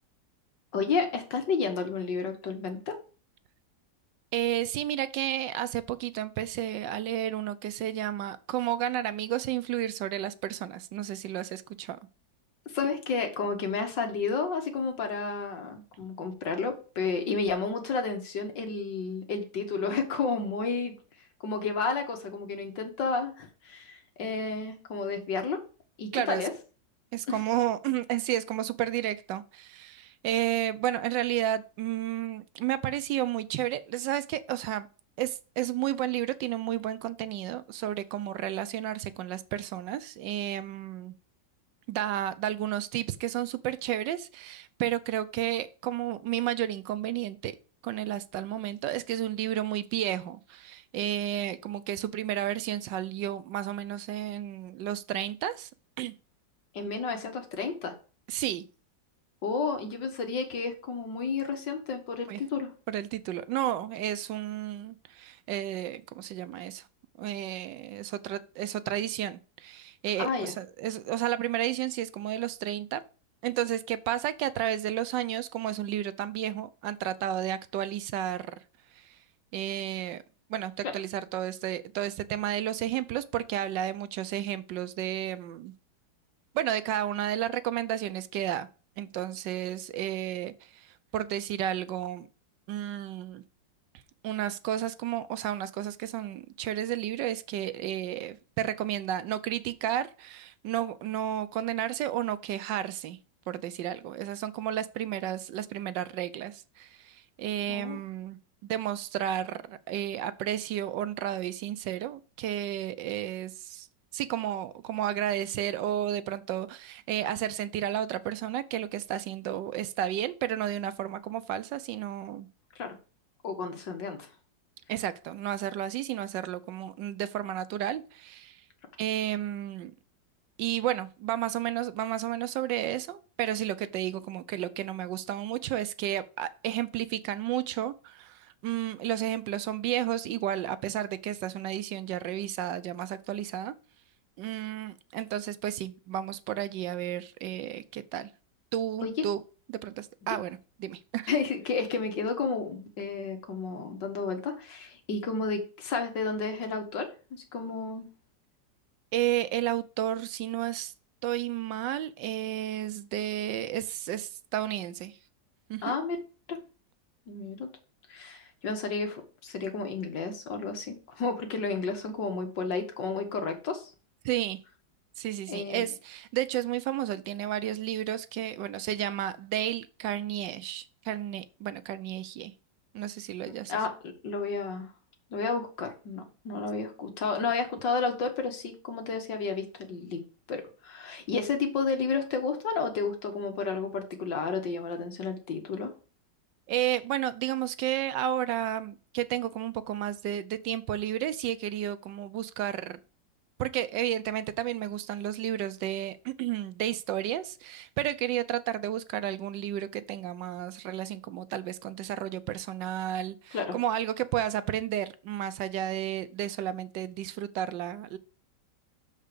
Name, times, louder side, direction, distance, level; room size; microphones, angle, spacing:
voice 1, 0.7-3.0 12.7-20.9 21.4-25.6 26.0-26.5 27.3-27.4 56.7-57.9 59.4-62.7 70.2-70.5 80.8-80.9 107.7-108.0 122.8-123.0 123.4-124.3 149.0-149.1 151.3-158.1 165.8-166.2 166.5-166.6 167.3-167.7 168.1-173.9 175.5-175.8 183.7-183.9 184.2-184.9 185.3-190.2 190.5-195.9 213.5-213.8, left 4 dB, 75° left, 2.2 m, -31 dB
voice 2, 4.3-12.0 26.1-26.4 27.1-34.9 35.2-41.1 41.9-47.5 47.8-55.7 56.0-56.1 58.3-58.7 62.3-62.4 62.9-66.8 67.2-73.0 73.4-78.5 79.0-79.2 79.5-80.2 80.5-85.7 86.5-88.7 89.0-92.3 92.7-93.4 94.2-103.2 103.5-113.9 114.1-122.5 124.9-128.6 129.0-129.9 130.6-143.7 144.4-148.3 148.7-149.4 149.7-151.3 159.1-160.9 161.2-165.1 165.7-166.0 174.2-174.6 175.2-182.5 182.9-183.7 196.7-203.0 203.6-218.2, right 12 dB, 80° right, 1.3 m, -32 dB
6.5 x 4.9 x 6.7 m
omnidirectional pair, 1.9 m